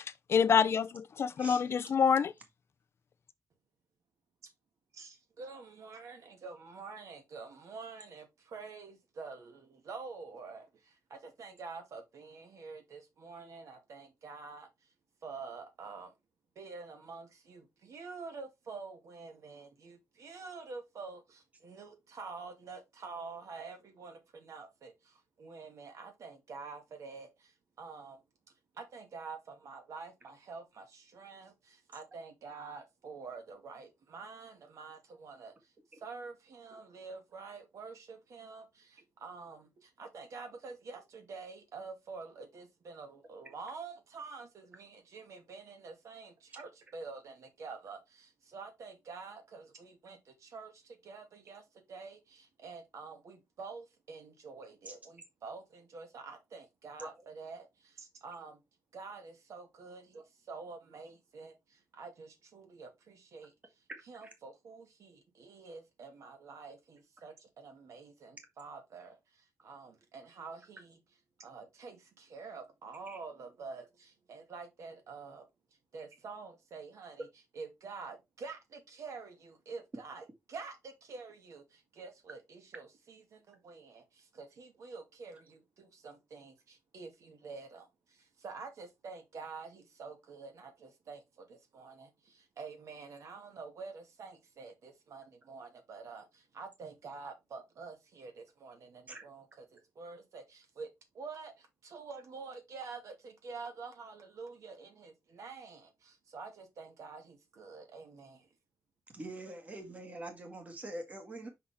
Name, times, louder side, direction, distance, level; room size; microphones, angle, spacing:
voice 1, 0.3-2.3, left 7 dB, 45° left, 0.5 m, -26 dB
voice 2, 4.9-14.9 15.2-16.1 16.6-28.2 28.7-58.6 58.9-63.5 64.1-71.0 71.4-75.5 75.9-77.3 77.5-100.9 101.1-108.5, right 4 dB, 60° right, 2.2 m, -48 dB
voice 3, 109.1-111.5, right 1 dB, 25° right, 1.8 m, -44 dB
5.9 x 5.6 x 3.4 m
wide cardioid pair, 155°, 6 cm